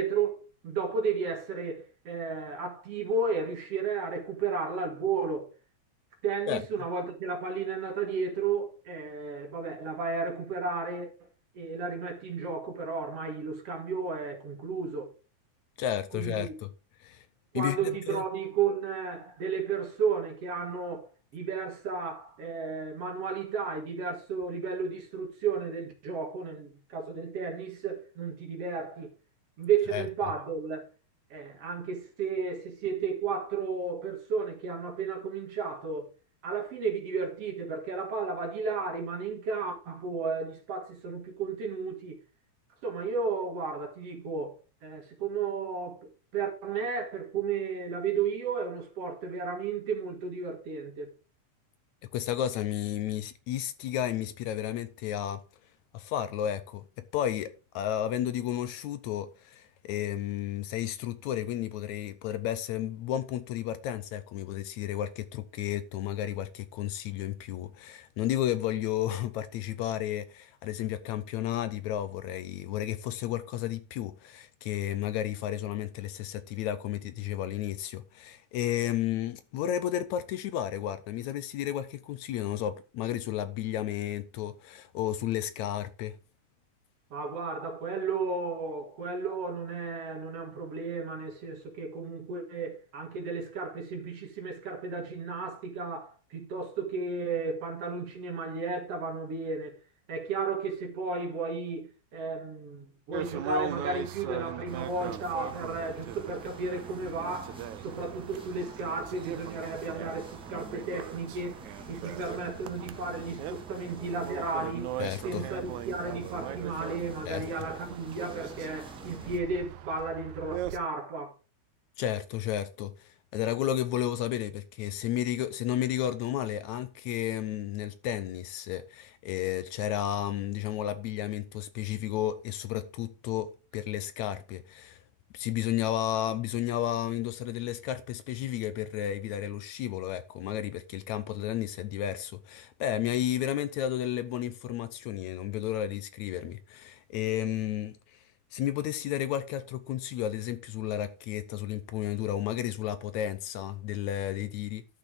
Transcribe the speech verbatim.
dietro, dopo devi essere eh, attivo e riuscire a recuperarla al volo. Tennis, eh. una volta che la pallina è andata dietro, eh, vabbè, la vai a recuperare e la rimetti in gioco, però ormai lo scambio è concluso. Certo, quindi, certo. Quando ti trovi con eh, delle persone che hanno diversa eh, manualità e diverso livello di istruzione del gioco, nel caso del tennis, non ti diverti. Invece certo. nel paddle, eh, anche se, se siete quattro persone che hanno appena cominciato, alla fine vi divertite perché la palla va di là, rimane in campo, eh, gli spazi sono più contenuti. Insomma, io guarda, ti dico, eh, secondo per me, per come la vedo io, è uno sport veramente molto divertente. E questa cosa mi, mi istiga e mi ispira veramente a, a farlo, ecco. E poi, eh, avendoti conosciuto, ehm, sei istruttore, quindi potrei, potrebbe essere un buon punto di partenza, ecco, mi potresti dire qualche trucchetto, magari qualche consiglio in più. Non dico che voglio partecipare, ad esempio, a campionati, però vorrei, vorrei che fosse qualcosa di più che magari fare solamente le stesse attività come ti dicevo all'inizio. E, mm, vorrei poter partecipare, guarda, mi sapresti dire qualche consiglio, non lo so, magari sull'abbigliamento o sulle scarpe. Ma guarda, quello, quello non è, non è un problema, nel senso che comunque eh, anche delle scarpe, semplicissime scarpe da ginnastica, piuttosto che pantaloncini e maglietta vanno bene. È chiaro che se poi vuoi, ehm, vuoi giocare magari più della prima volta, per, giusto per capire come va, soprattutto sulle scarpe, bisognerebbe andare su scarpe tecniche che ti permettono di fare gli spostamenti laterali certo. senza rischiare di farti male magari certo. alla caviglia perché il piede balla dentro la scarpa. Certo, certo. Ed era quello che volevo sapere perché se, mi ricor- se non mi ricordo male anche mh, nel tennis eh, c'era mh, diciamo l'abbigliamento specifico e soprattutto per le scarpe. Si bisognava, bisognava indossare delle scarpe specifiche per evitare lo scivolo, ecco, magari perché il campo del tennis è diverso. Beh, mi hai veramente dato delle buone informazioni e non vedo l'ora di iscrivermi. Ehm, se mi potessi dare qualche altro consiglio, ad esempio sulla racchetta, sull'impugnatura o magari sulla potenza del- dei tiri.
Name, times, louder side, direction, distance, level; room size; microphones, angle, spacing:
voice 1, 0.0-5.5 6.2-11.1 11.5-15.1 16.1-16.5 17.5-29.1 29.6-30.9 31.3-36.1 36.4-42.2 42.8-46.0 46.3-51.1 87.1-99.8 100.1-111.6 111.9-114.9 115.2-121.3, right 5 dB, 55° right, 2.9 m, -33 dB
voice 2, 15.8-16.7 17.0-17.2 17.5-18.2 29.9-30.0 52.1-55.4 55.9-86.2 115.0-115.5 117.3-117.4 122.0-135.0 135.3-148.0 148.5-154.8, left 11 dB, 75° left, 2.1 m, -32 dB
sound 1, 103.1-120.8, right 12 dB, 80° right, 2.1 m, -40 dB
sound 2, 104.7-119.4, equal, ahead, 1.3 m, -49 dB
12.0 x 6.7 x 3.8 m
omnidirectional pair, 3.4 m